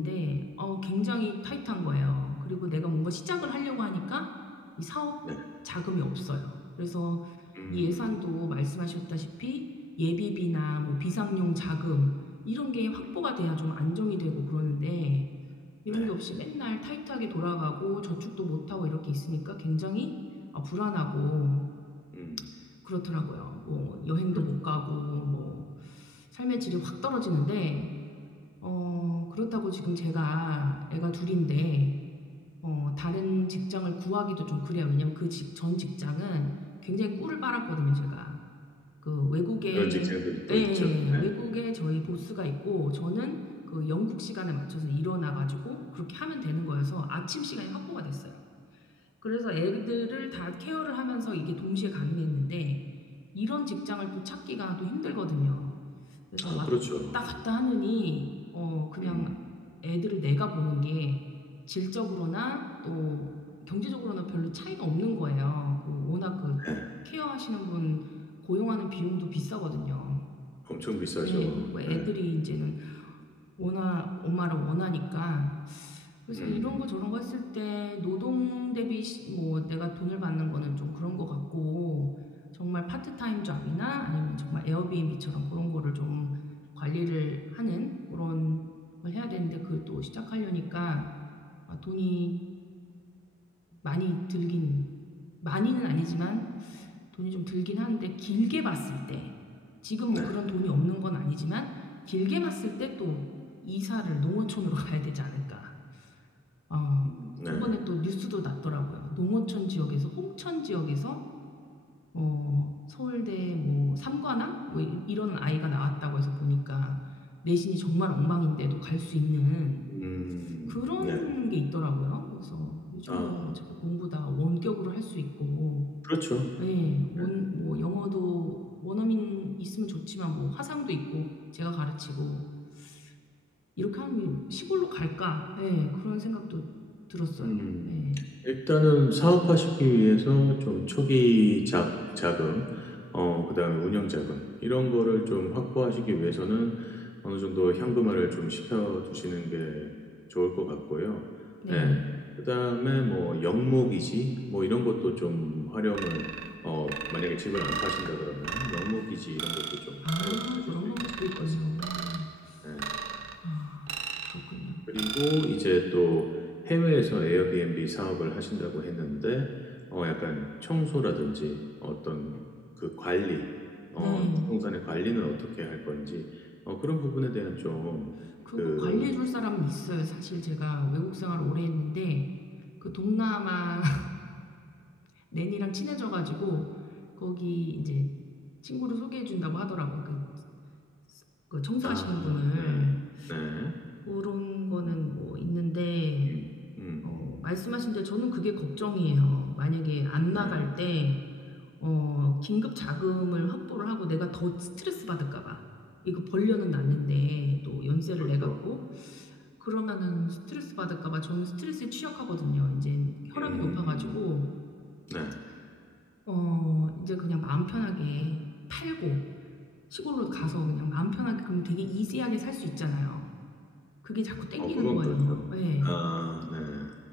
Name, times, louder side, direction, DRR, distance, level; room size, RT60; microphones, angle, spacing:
voice 1, 0.0-4.3 4.8-5.2 5.6-7.2 7.7-9.6 10.0-12.2 12.4-15.3 15.8-20.1 20.5-21.7 22.8-25.6 26.0-27.9 28.6-32.0 32.6-36.5 36.8-38.4 39.1-40.1 40.5-43.4 43.7-48.4 49.2-52.8 53.3-55.8 56.3-56.7 57.1-59.3 59.8-61.2 61.7-63.3 63.7-66.6 67.1-68.0 68.4-70.3 71.2-73.2 73.6-82.1 82.6-86.4 86.8-88.6 89.0-91.1 91.7-92.3 93.8-94.9 95.4-96.9 97.2-99.3 99.8-101.7 102.1-103.2 103.6-105.7 106.7-107.1 107.5-111.2 112.1-117.0 117.4-119.9 120.7-125.9 126.6-131.3 131.5-132.4 132.8-133.0 133.8-136.6 137.1-137.5 137.9-138.3 151.6-152.1 160.0-162.3 163.4-163.9 164.3-164.8 174.0-174.5 178.5-182.2 182.8-184.1 185.3-186.7 187.2-188.1 188.6-190.2 191.5-193.3 194.1-196.3 197.0-201.2 201.8-205.6 206.0-209.3 209.6-214.5 216.3-219.2 219.9-223.2 224.0-225.9, left 2 dB, 70° left, 6 dB, 0.6 m, -30 dB
voice 2, 7.6-8.1 15.9-16.1 22.1-22.4 24.3-24.4 39.7-41.3 56.4-57.1 59.0-59.3 66.6-66.9 70.7-72.1 76.3-76.8 100.1-100.3 107.0-107.7 119.9-121.3 123.1-123.5 126.0-126.5 127.2-127.3 137.4-138.0 138.4-149.9 150.3-151.2 151.7-152.0 152.4-161.0 161.3-161.5 161.8-161.9 162.6-163.0 164.9-172.4 172.8-173.5 173.9-178.1 178.6-179.1 191.8-192.9 193.3-193.8 194.8-195.0 196.2-196.4 196.8-197.1 200.3-200.6 208.2-208.6 213.3-214.2 215.1-215.4 224.6-225.4 225.8-226.9, left 1 dB, 10° left, 3 dB, 0.4 m, -29 dB
sound 1, 155.9-156.5 156.9-158.1 158.4-158.9 159.4-159.8 160.1-160.6 161.0-161.4 161.8-162.2 162.8-163.4 163.9-164.4 165.0-165.4, right 7 dB, 70° right, 0.4 m, -35 dB
15.0 x 7.5 x 2.5 m, 2.3 s
head